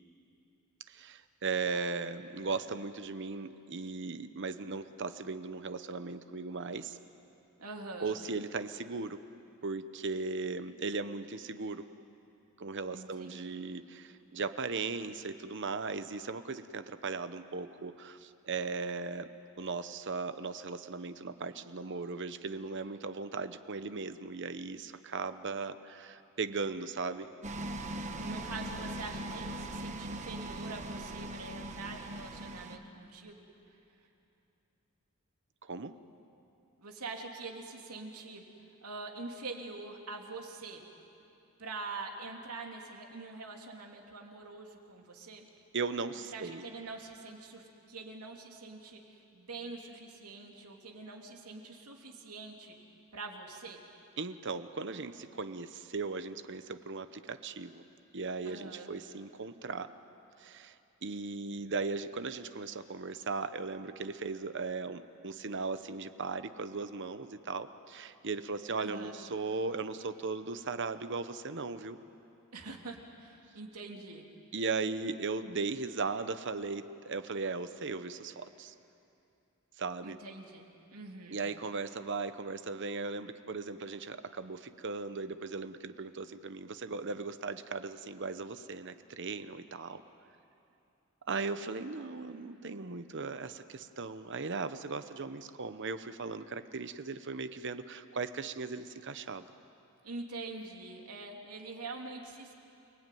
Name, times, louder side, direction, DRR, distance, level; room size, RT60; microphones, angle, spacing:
voice 1, 0.9-7.0 8.0-9.2 9.6-11.9 12.6-19.3 19.6-27.3 35.6-35.9 45.7-46.6 54.2-57.8 58.1-59.9 60.4-60.8 61.0-72.0 74.5-78.7 79.8-80.2 81.3-90.0 91.3-99.5, right 4 dB, 55° right, 11 dB, 0.9 m, -37 dB
voice 2, 7.6-8.2 12.9-13.6 28.2-33.4 36.8-38.4 38.8-40.8 41.6-45.5 46.3-52.8 53.1-53.8 58.4-58.9 68.8-69.1 72.5-74.2 80.0-80.7 80.9-81.4 100.0-102.5, right 3 dB, 90° right, 2 dB, 3.0 m, -44 dB
sound 1, 27.4-32.8, right 1 dB, 30° right, 1.1 m, -40 dB
29.0 x 20.0 x 9.2 m, 2.7 s
head